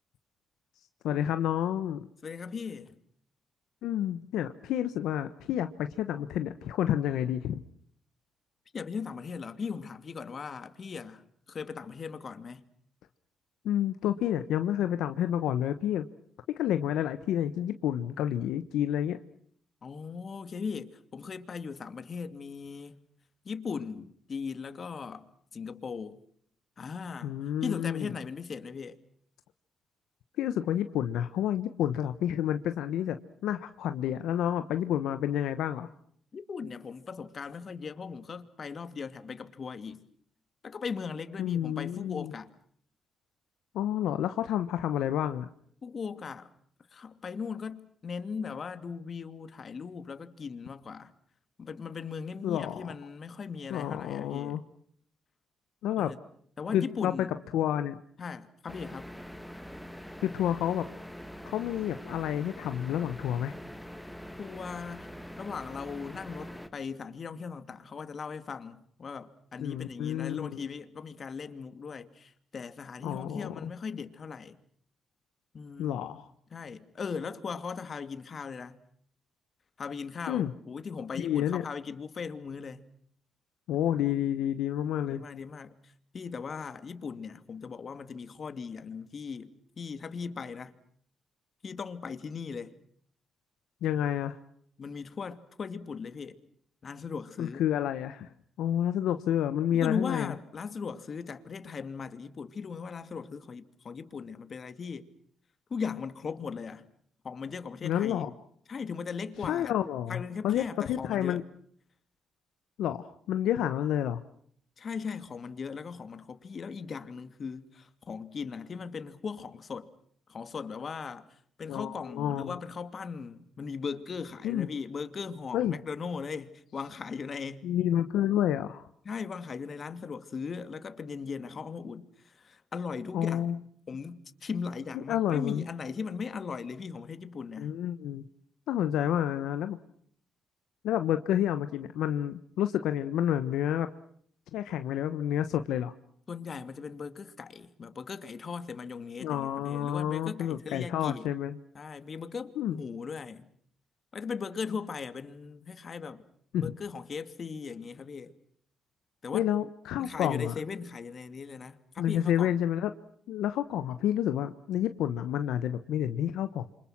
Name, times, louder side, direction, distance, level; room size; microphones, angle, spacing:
voice 1, 1.0-2.1 3.8-7.6 13.6-16.1 16.5-19.2 27.2-28.1 30.4-35.9 41.4-42.3 43.7-45.5 52.4-52.9 53.7-54.6 55.8-56.1 56.7-57.1 57.5-58.0 60.2-60.9 61.5-63.5 69.6-70.7 73.0-73.5 75.8-76.2 80.3-80.5 81.2-81.6 83.7-85.2 93.8-94.4 97.4-98.3 98.6-100.3 107.8-108.3 109.4-111.4 112.8-114.2 121.7-122.6 124.4-124.7 125.5-125.8 127.6-128.9 133.1-133.5 134.9-135.6 137.6-138.2 138.7-139.8 140.8-143.9 144.5-145.9 149.2-151.6 152.6-152.8 156.5-156.7 159.3-160.5 162.0-162.9 163.3-166.7, left 11 dB, 80° left, 1.2 m, -29 dB
voice 2, 2.2-2.9 8.7-12.6 19.8-23.0 23.4-25.3 25.5-26.2 26.8-27.3 27.6-29.0 36.3-40.0 40.6-42.5 45.8-46.5 46.9-51.1 51.6-54.6 56.0-56.2 56.6-57.3 58.2-59.1 64.4-65.1 65.4-74.6 75.5-76.2 76.5-78.8 79.8-82.9 85.1-89.5 89.8-90.7 91.6-92.7 94.8-96.4 96.8-97.7 99.7-105.1 105.7-106.8 107.2-108.3 108.7-109.8 110.1-111.4 114.8-119.9 120.3-121.3 121.6-127.7 129.0-133.5 133.9-137.7 146.3-151.3 151.7-153.5 154.1-156.2 156.6-158.3 159.2-159.5 160.0-162.6, left 5 dB, 50° left, 2.6 m, -38 dB
sound 1, 58.7-66.7, equal, ahead, 2.4 m, -44 dB
28.5 x 26.0 x 6.1 m
supercardioid pair, 65°, 0 cm